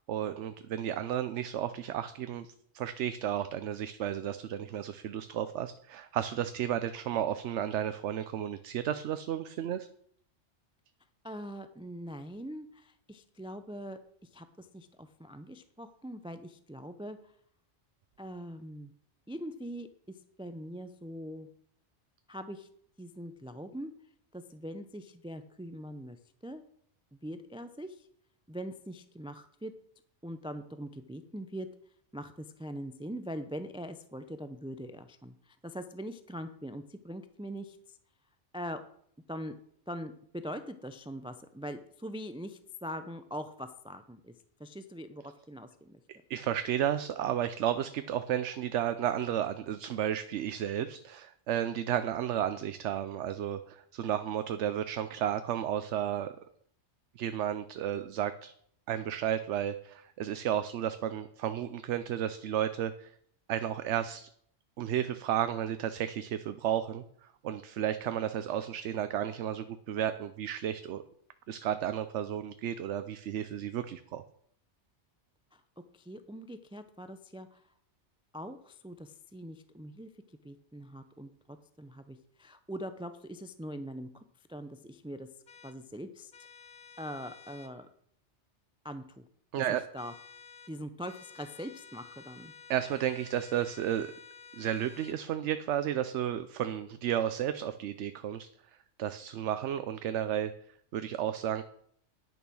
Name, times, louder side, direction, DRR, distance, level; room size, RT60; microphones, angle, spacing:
voice 1, 0.1-9.9 46.3-56.3 57.2-58.5 58.9-63.1 63.5-64.3 64.8-67.0 67.4-71.0 71.5-74.2 89.5-89.8 92.7-94.1 94.6-98.5 99.0-100.5 100.9-101.6, right 10 dB, 75° right, 11 dB, 0.9 m, -33 dB
voice 2, 11.2-17.2 18.2-18.9 19.3-21.5 22.3-22.7 23.0-23.9 24.3-26.6 27.1-28.1 28.5-29.7 30.2-31.7 32.1-38.0 38.5-38.8 39.3-39.6 39.9-44.3 44.6-46.0 75.5-75.6 75.9-77.6 78.3-80.1 80.4-84.2 84.5-85.3 85.6-86.3 87.0-87.9 88.8-89.2 89.7-90.1 90.7-92.5, equal, 10° right, 10 dB, 0.3 m, -42 dB
sound 1, 85.5-85.8 86.3-87.7 89.9-90.7 91.0-95.2, left 6 dB, 50° left, 1.0 m, -52 dB
10.5 x 6.8 x 6.2 m, 0.66 s
omnidirectional pair, 1.2 m